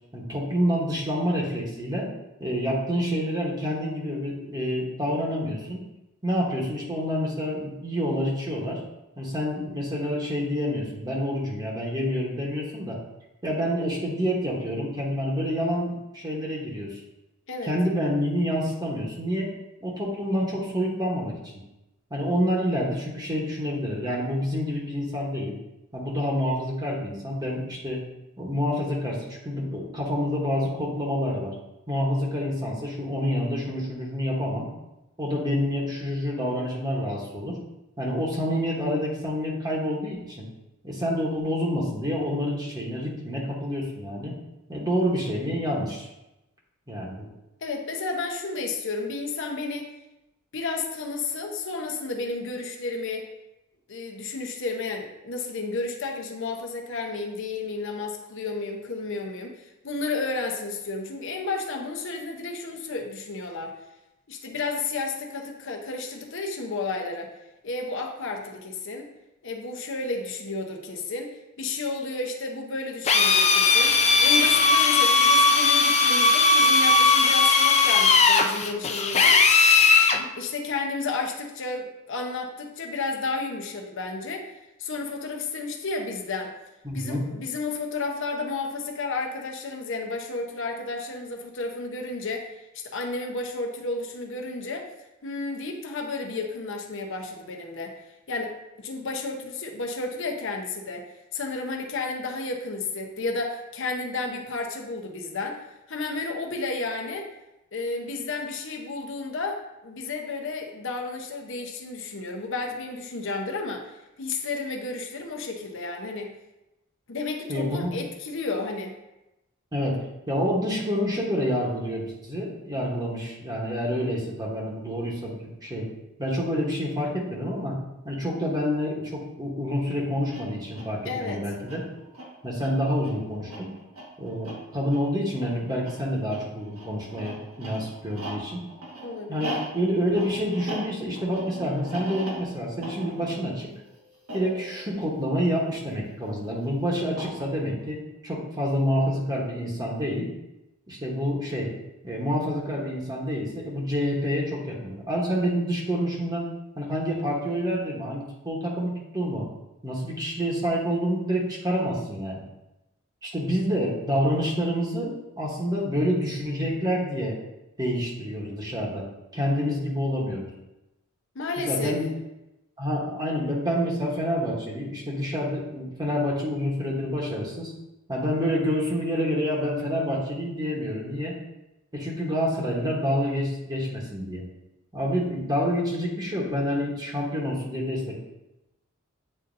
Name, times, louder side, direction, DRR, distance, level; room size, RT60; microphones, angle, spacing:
voice 1, 0.1-2.1 2.4-5.8 6.2-8.8 9.2-13.0 13.4-17.0 17.6-19.5 19.8-21.6 22.1-25.6 25.9-28.0 28.4-31.6 31.9-34.7 35.2-37.6 38.0-40.5 40.8-44.3 44.7-46.1 46.9-47.3 86.8-87.2 117.5-117.9 119.7-125.9 126.2-127.8 128.0-131.8 132.4-133.7 134.2-138.6 139.3-143.7 144.3-150.3 150.9-151.7 152.0-156.5 156.7-159.5 159.8-162.4 163.2-167.4 167.8-169.1 169.3-170.5 171.6-172.1 172.8-177.7 178.1-181.4 181.9-184.4 184.9-188.2, equal, 20° right, -3 dB, 1.1 m, -28 dB
voice 2, 47.6-49.9 50.5-53.2 53.9-63.8 64.3-67.3 67.6-69.1 69.4-71.3 71.6-79.4 80.1-84.5 84.8-86.5 86.9-92.5 92.7-94.9 95.2-97.9 98.3-101.1 101.3-105.6 105.9-107.3 107.7-116.3 117.1-119.0 131.0-131.4 139.0-139.5 171.3-172.0, left 3 dB, 65° left, 3 dB, 0.9 m, -32 dB
Drill, 73.0-80.2, left 4 dB, 30° left, 0.5 m, -18 dB
sound 1, 130.2-146.0 147.0-147.8, right 1 dB, 90° right, 1.6 m, -40 dB
8.9 x 4.0 x 2.7 m, 0.94 s
head